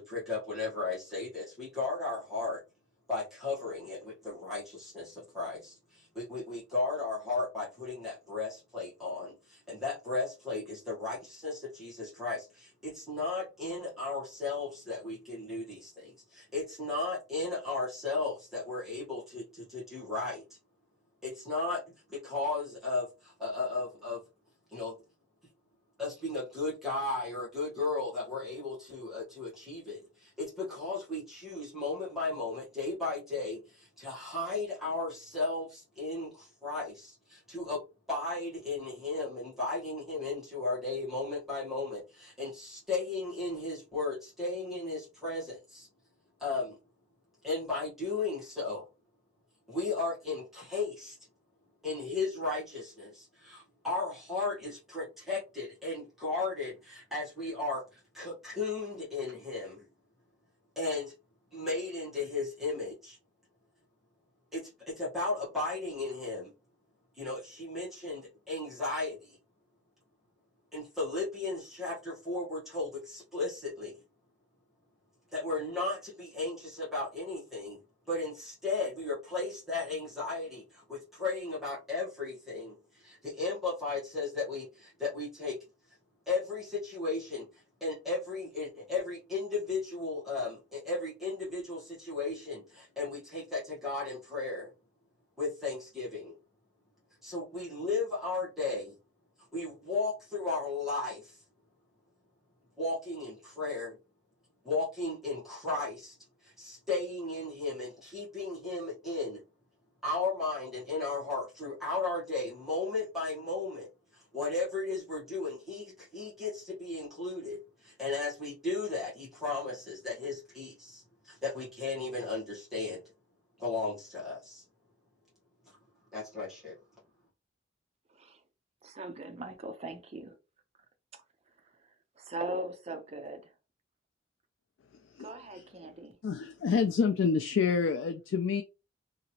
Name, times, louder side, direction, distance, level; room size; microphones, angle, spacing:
voice 1, 0.0-2.6 3.1-20.4 21.2-21.8 22.1-24.2 24.7-24.9 26.0-37.8 38.1-45.9 46.4-46.8 47.4-48.9 49.7-51.2 51.8-59.8 60.8-61.1 61.5-63.2 64.5-64.6 64.9-66.5 67.2-69.4 70.7-73.9 75.3-77.8 78.1-85.6 86.3-87.5 87.8-94.7 95.4-96.4 97.2-99.0 99.5-101.4 102.8-104.0 104.6-106.2 106.4-109.4 110.0-113.9 114.1-123.0 123.6-124.6 126.1-126.7, left 3 dB, ahead, 1.1 m, -35 dB
voice 2, 128.8-130.4 132.2-133.5 135.2-136.2, right 1 dB, 35° right, 0.5 m, -40 dB
voice 3, 136.2-138.6, left 5 dB, 75° left, 0.3 m, -27 dB
2.9 x 2.5 x 2.8 m
head